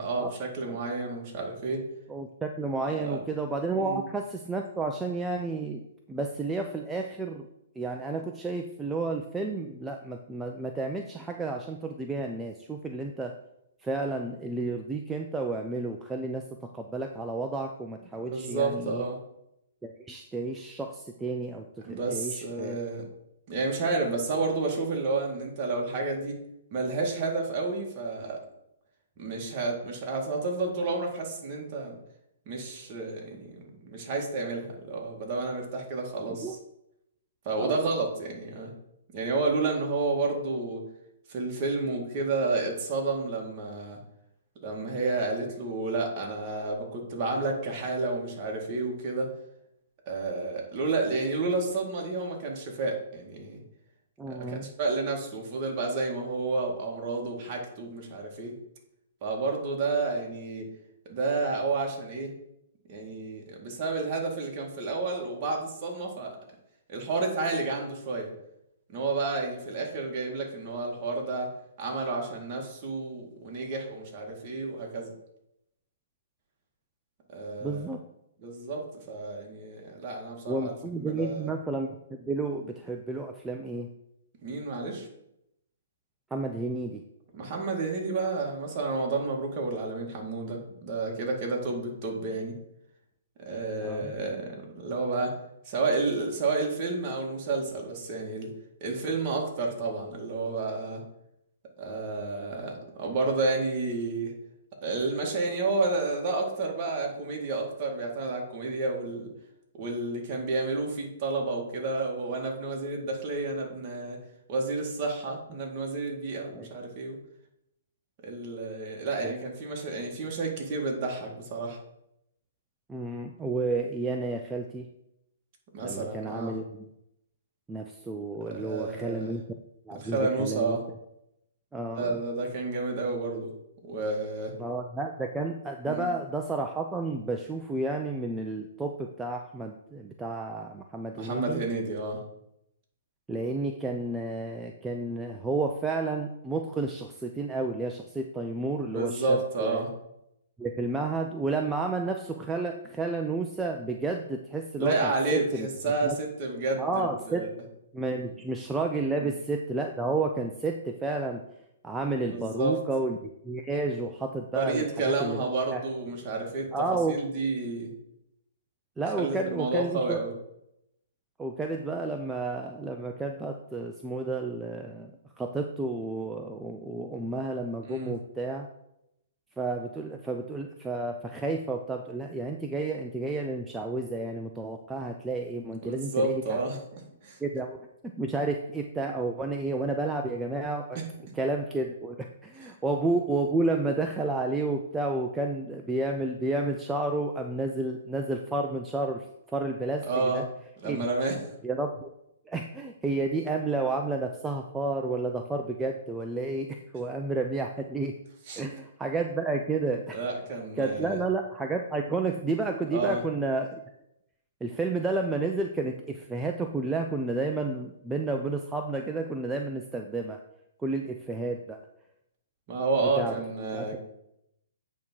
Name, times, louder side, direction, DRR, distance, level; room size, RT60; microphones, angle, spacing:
voice 1, 0.0-1.9 2.9-3.2 3.8-4.0 18.2-19.2 21.8-23.1 23.5-26.4 26.7-28.4 29.2-32.0 32.5-36.6 37.5-38.7 39.1-40.8 41.3-44.0 44.6-49.3 50.1-53.6 54.3-58.6 59.2-60.7 61.1-62.3 62.9-66.4 66.9-68.3 68.9-71.5 71.8-75.1 77.3-77.8 78.4-81.5 84.4-85.1 87.3-92.5 93.5-95.4 95.7-98.5 98.8-101.0 101.8-104.3 104.8-109.3 109.7-114.2 114.5-117.2 118.2-121.8 125.7-126.5 128.5-129.3 129.9-130.8 131.9-133.5 133.8-134.5 135.9-136.1 141.2-142.2 148.9-149.9 154.8-157.5 158.2-158.3 159.1-159.3 162.3-162.8 164.6-167.9 169.2-170.3 177.9-178.1 185.8-186.8 187.2-187.4 190.9-191.0 192.6-192.7 200.1-200.4 200.8-201.4 208.5-208.6 210.1-211.2 212.9-213.2 222.7-224.0, right 3 dB, 35° right, 0 dB, 2.0 m, -30 dB
voice 2, 2.1-5.8 6.1-7.5 7.8-13.3 13.8-16.5 16.7-19.0 19.8-22.8 36.3-36.6 37.6-37.9 54.2-54.7 77.6-78.0 80.5-83.9 86.3-87.0 93.8-94.1 116.5-116.7 119.2-119.3 122.9-124.9 125.8-126.8 127.7-129.4 129.9-130.8 131.7-132.2 134.6-141.6 143.3-149.8 150.6-155.7 156.0-156.2 156.8-157.5 157.9-161.4 161.8-163.2 163.4-164.9 165.2-165.4 165.7-165.8 166.7-167.2 169.0-170.2 171.4-175.1 175.4-178.7 179.6-186.6 187.4-191.0 191.3-200.4 200.8-201.0 201.6-202.1 202.5-208.1 208.6-210.2 210.8-213.8 214.6-220.4 220.8-221.8 223.2-223.4 223.7-224.0, right 3 dB, 10° right, 3 dB, 0.5 m, -31 dB
8.3 x 3.6 x 6.2 m, 0.81 s
hypercardioid pair, 150°, 0 cm